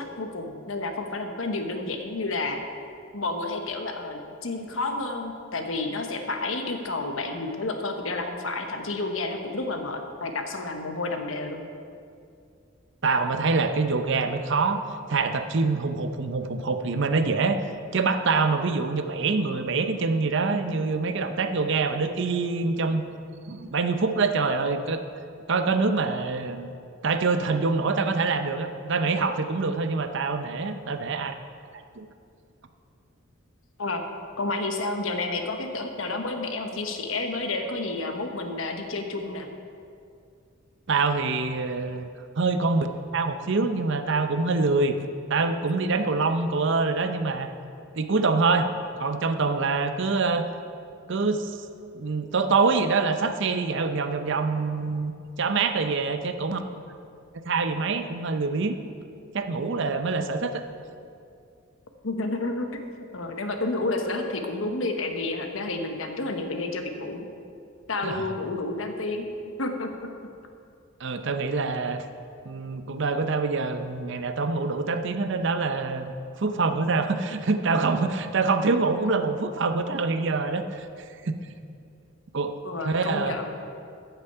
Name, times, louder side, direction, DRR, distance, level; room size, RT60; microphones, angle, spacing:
voice 1, 0.0-2.6 3.1-11.7 33.8-34.0 34.4-39.5 62.0-62.7 63.1-67.3 67.9-69.3 69.6-69.9 82.6-83.6, left 2 dB, 75° left, 5 dB, 1.0 m, -30 dB
voice 2, 13.0-14.8 15.1-17.6 17.9-23.0 23.4-25.0 25.5-26.7 27.0-31.3 32.0-32.1 40.9-42.1 42.4-47.5 48.0-48.7 49.0-50.5 51.1-51.6 51.9-55.1 55.4-56.6 57.5-58.8 59.3-60.6 68.0-68.3 71.0-72.0 72.4-76.1 76.4-80.9 81.2-81.4 82.3-82.6 82.8-83.4, right 4 dB, 60° right, 8 dB, 0.6 m, -25 dB
14.5 x 6.0 x 5.5 m, 2.4 s
head